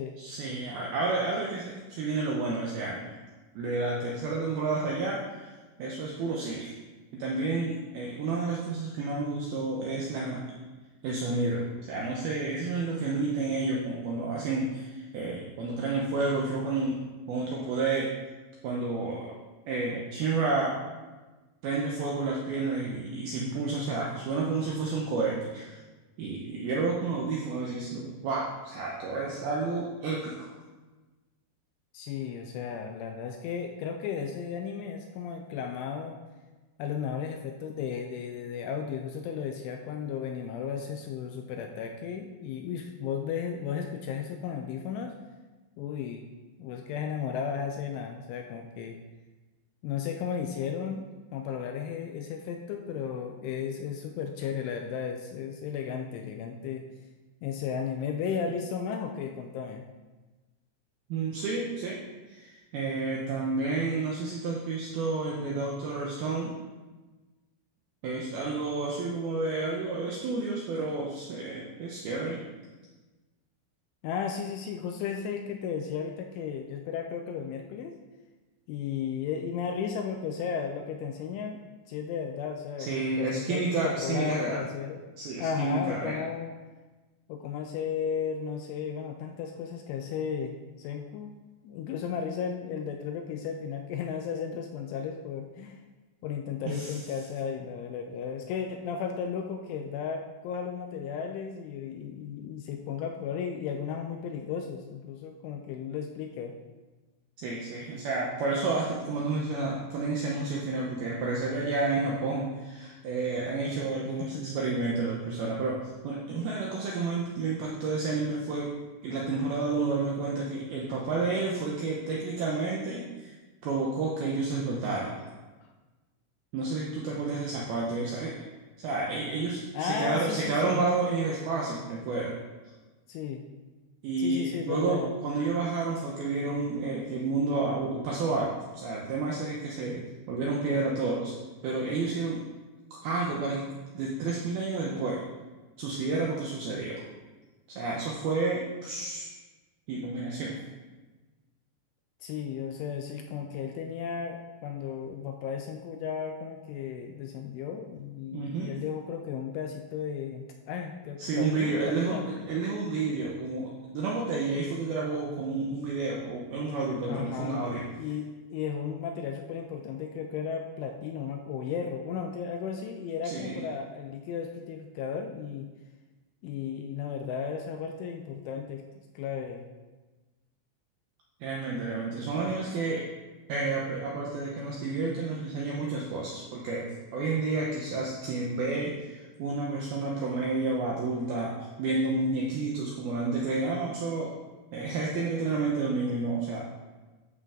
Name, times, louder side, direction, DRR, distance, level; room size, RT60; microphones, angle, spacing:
voice 1, 0.2-3.2 3.6-5.5 5.8-6.7 7.1-10.4 11.0-17.0 17.3-18.1 18.6-19.3 19.7-20.8 21.6-25.8 26.2-30.5 61.1-62.0 62.3-66.5 68.0-72.4 82.9-84.6 85.2-86.2 96.7-97.0 107.4-115.8 116.0-118.7 119.0-123.3 123.6-125.2 126.5-128.3 128.8-132.4 134.0-140.0 140.3-141.4 141.6-142.4 143.0-143.6 143.9-145.2 145.8-147.0 147.7-149.4 149.9-150.6 158.3-158.7 161.2-167.8 173.2-173.7 181.4-183.0 183.5-186.9 187.1-191.5 191.8-194.3 194.7-196.6, right 3 dB, 85° right, -3 dB, 2.1 m, -30 dB
voice 2, 31.9-36.2 36.8-45.1 45.8-46.2 46.6-49.0 49.8-51.1 51.3-56.9 57.4-59.8 74.0-77.9 78.7-81.6 81.9-85.0 85.4-86.5 87.3-91.3 91.6-95.8 96.2-106.5 114.3-114.5 129.7-130.8 133.1-133.5 134.2-135.1 152.2-162.4 167.1-167.7 168.0-175.7 176.4-178.8 179.2-179.7, left 7 dB, 80° left, 4 dB, 2.9 m, -34 dB
11.5 x 6.9 x 3.7 m, 1.2 s
omnidirectional pair, 5.8 m